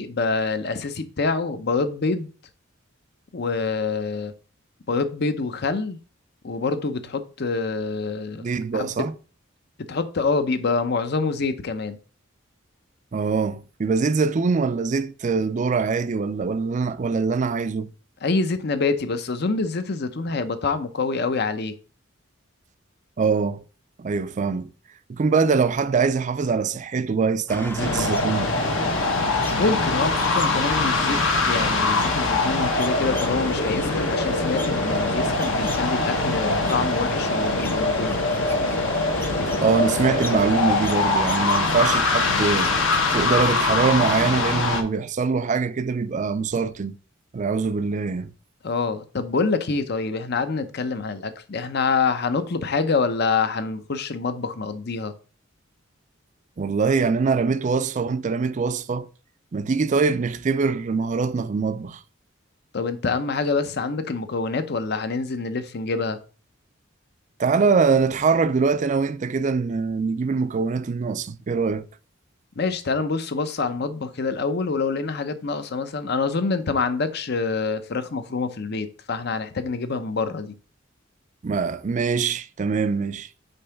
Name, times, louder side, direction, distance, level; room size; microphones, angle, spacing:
voice 1, 0.0-2.3 3.3-4.3 4.9-6.0 6.4-8.4 8.7-9.0 9.8-12.0 18.2-21.8 29.5-38.2 48.6-55.1 62.7-66.2 72.6-80.5, left 4 dB, 55° left, 0.7 m, -26 dB
voice 2, 8.4-9.1 13.1-17.9 23.2-23.6 24.0-24.7 25.1-28.5 39.6-42.7 43.1-46.9 47.3-48.3 56.6-59.1 59.5-62.0 67.4-71.9 81.4-83.3, right 5 dB, 40° right, 0.4 m, -23 dB
sound 1, 27.5-43.3, left 1 dB, 10° left, 0.5 m, -35 dB
sound 2, 27.8-44.8, left 3 dB, 70° left, 1.2 m, -23 dB
5.4 x 3.8 x 5.6 m
head